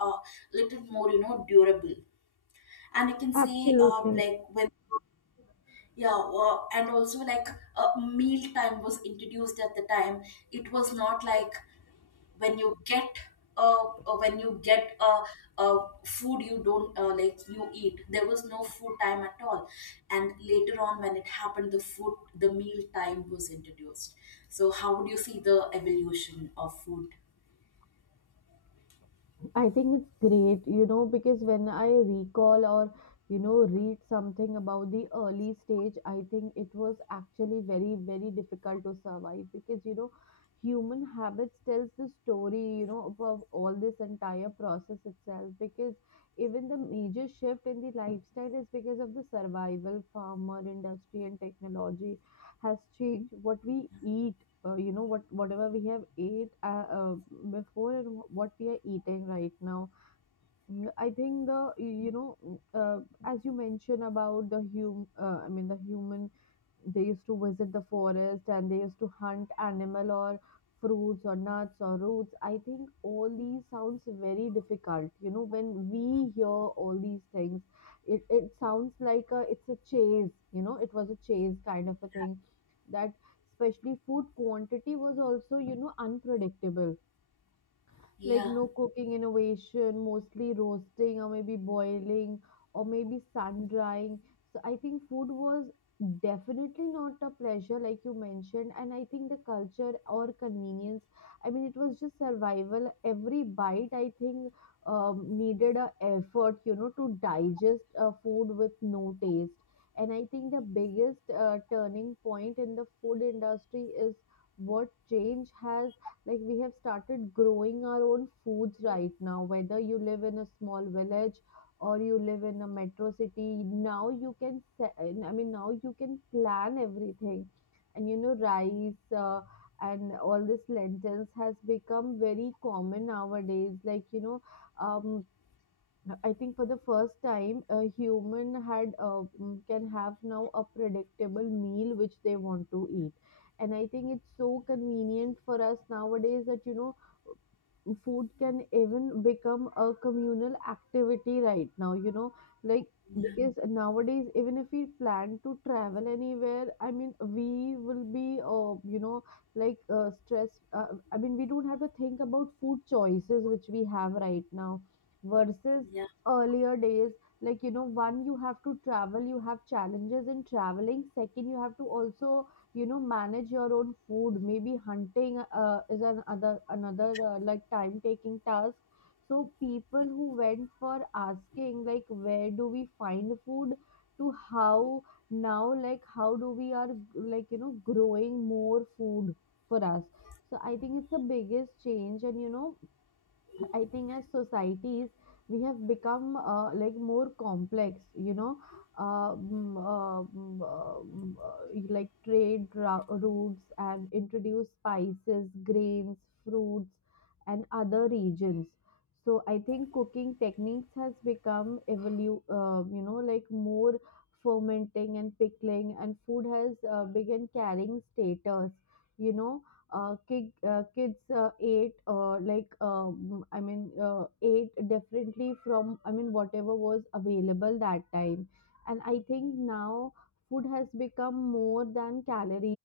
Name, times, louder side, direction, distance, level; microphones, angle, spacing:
voice 1, 0.0-2.0 2.7-5.0 6.0-11.6 12.4-13.3 13.6-27.1 53.9-54.0 62.0-62.1 82.2-82.3 88.2-88.6 118.8-119.0 153.1-153.4 165.9-166.1 190.8-190.9 193.5-193.8, left 7 dB, 55° left, 5.6 m, -29 dB
voice 2, 3.3-4.2 29.4-40.1 40.6-45.9 46.4-54.3 54.6-60.1 60.7-66.3 66.8-70.6 70.8-82.4 82.9-83.1 83.6-87.0 88.2-92.4 92.7-94.2 94.5-95.7 96.0-109.5 110.0-114.2 114.6-127.5 127.9-135.2 136.1-146.9 147.3-147.4 147.9-152.9 153.2-164.8 165.2-165.9 166.3-178.7 179.3-183.8 184.2-189.3 189.7-190.1 190.5-192.7 193.6-206.2 206.5-206.9 207.5-208.7 209.3-214.1 214.4-218.7 219.2-219.6 219.9-228.5 228.8-230.1 230.5-232.8, left 6 dB, 40° left, 1.8 m, -32 dB
supercardioid pair, 60°, 44 cm